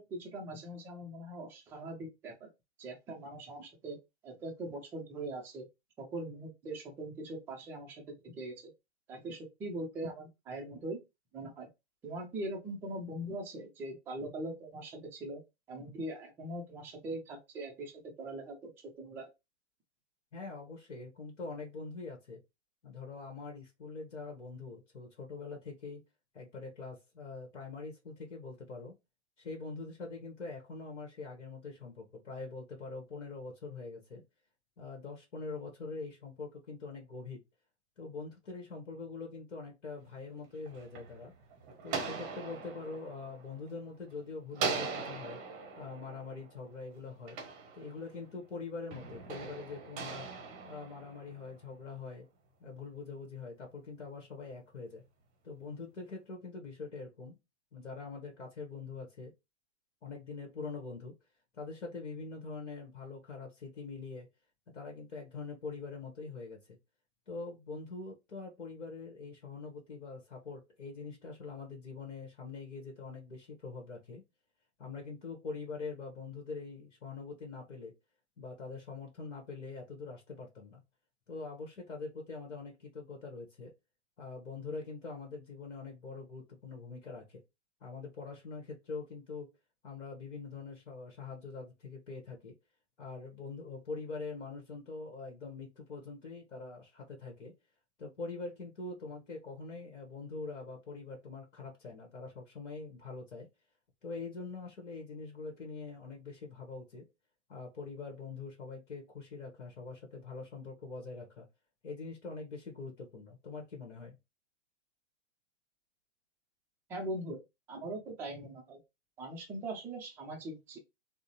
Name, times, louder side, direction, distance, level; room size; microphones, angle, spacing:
voice 1, 0.0-2.5 2.8-4.0 4.2-5.7 6.0-8.7 9.1-11.0 11.3-11.7 12.0-15.4 15.7-19.3 116.9-117.4 117.7-118.8 119.2-120.8, right 1 dB, 5° right, 0.4 m, -41 dB
voice 2, 20.3-22.4 22.8-26.0 26.3-29.0 29.4-34.2 34.8-37.4 38.0-41.3 41.8-45.4 45.8-47.4 47.7-50.3 50.6-52.3 52.6-55.0 55.4-57.4 57.7-59.3 60.0-61.1 61.5-64.3 64.7-66.8 67.3-74.2 74.8-77.9 78.4-80.8 81.3-83.7 84.2-87.4 87.8-89.5 89.8-92.5 93.0-97.5 98.0-103.5 104.0-107.1 107.5-111.5 111.8-114.1, left 4 dB, 70° left, 1.0 m, -44 dB
Cell Door, 40.4-44.1 44.5-48.3 48.9-51.6, right 5 dB, 25° right, 0.7 m, -41 dB
3.7 x 2.0 x 2.7 m
figure-of-eight pair, 110°, 36 cm